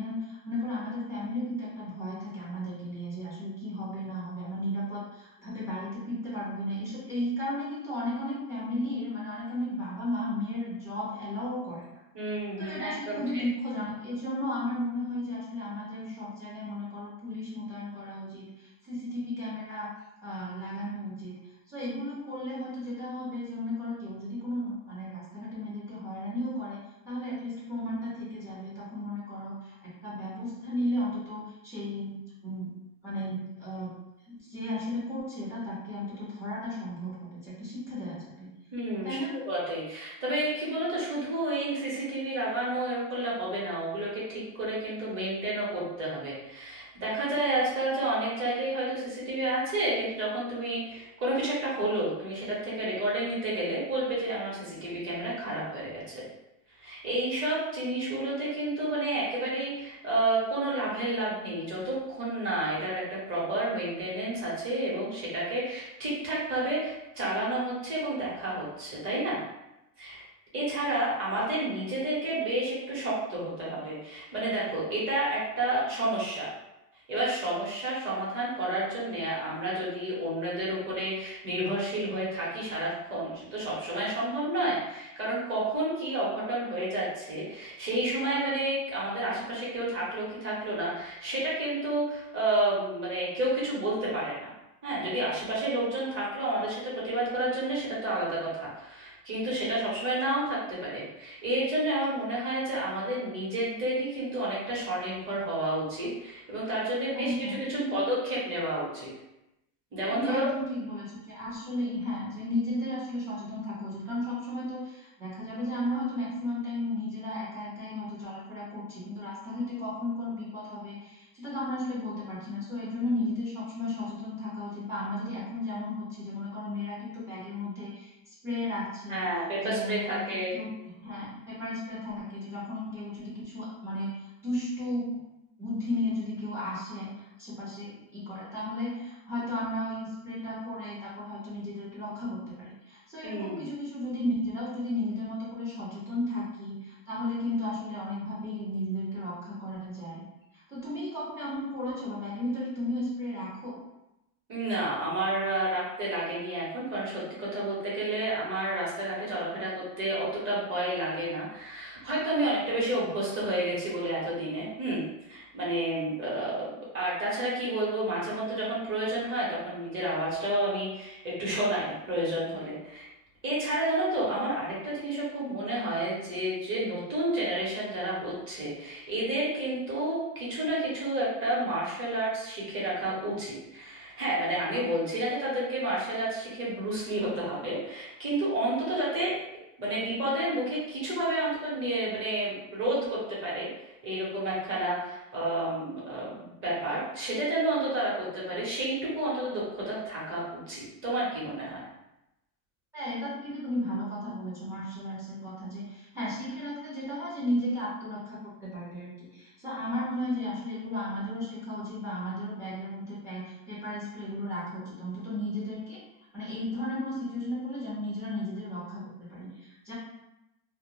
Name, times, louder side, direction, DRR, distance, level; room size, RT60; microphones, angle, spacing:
voice 1, 0.0-11.9 12.6-19.9 20.2-21.3 21.7-26.8 27.1-32.7 33.0-33.9 34.3-38.5 39.0-39.4 107.2-108.0 110.1-128.1 128.4-129.3 129.6-130.2 130.5-130.7 131.0-135.1 135.6-150.2 150.5-153.8 202.9-216.0 216.3-219.0 219.3-219.9, left 1 dB, 10° right, -9 dB, 0.3 m, -34 dB
voice 2, 12.1-13.4 38.7-39.2 39.5-56.2 56.8-69.4 70.0-70.2 70.5-76.5 77.1-94.5 94.8-109.1 109.9-110.5 129.1-130.5 143.2-143.6 154.5-173.1 173.4-189.3 189.8-193.7 194.0-201.9, right 1 dB, 30° right, -6 dB, 0.9 m, -30 dB
2.2 x 2.2 x 3.0 m, 0.90 s
cardioid pair, 165°, 42 cm